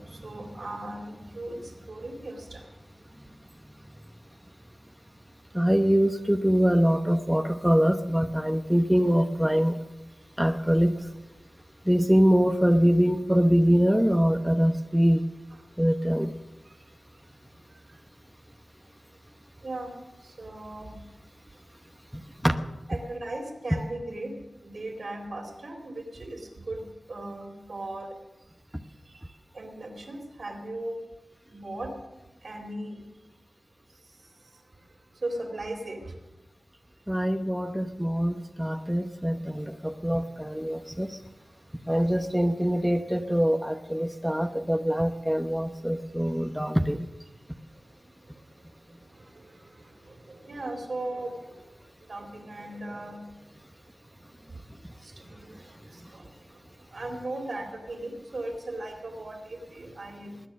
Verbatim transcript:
So, are you exploring your stuff? I used to do a lot of watercolors, but I'm thinking of trying acrylics. They seem more forgiving for a beginner or a rusty written. Yeah, so acrylics can be great. They dry faster, which is good uh, for inflections. Have you bought any so supplies it? I bought a small starter set and a couple of canvases. I'm just intimidated to actually start. The blank canvas is so daunting. Yeah, so dumping and uh, still, I know that the feeling. So it's a like a what if I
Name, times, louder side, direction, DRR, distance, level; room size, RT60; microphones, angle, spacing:
voice 1, 0.1-2.7 15.5-15.6 16.7-16.8 19.6-19.9 20.2-21.0 22.9-24.3 24.6-28.2 29.1-29.2 29.5-31.0 31.5-31.9 32.4-33.0 35.2-36.0 49.3-49.5 49.8-51.6 52.0-53.2 55.0-56.2 56.5-56.6 56.9-60.3, right 1 dB, 65° right, 3 dB, 3.8 m, -37 dB
voice 2, 5.5-9.8 10.4-10.9 11.9-15.2 15.8-16.3 22.4-22.5 37.1-41.2 41.9-47.1, equal, 5° right, 6 dB, 1.0 m, -23 dB
21.0 x 9.2 x 6.5 m, 1.0 s
cardioid pair, 45°, 0 cm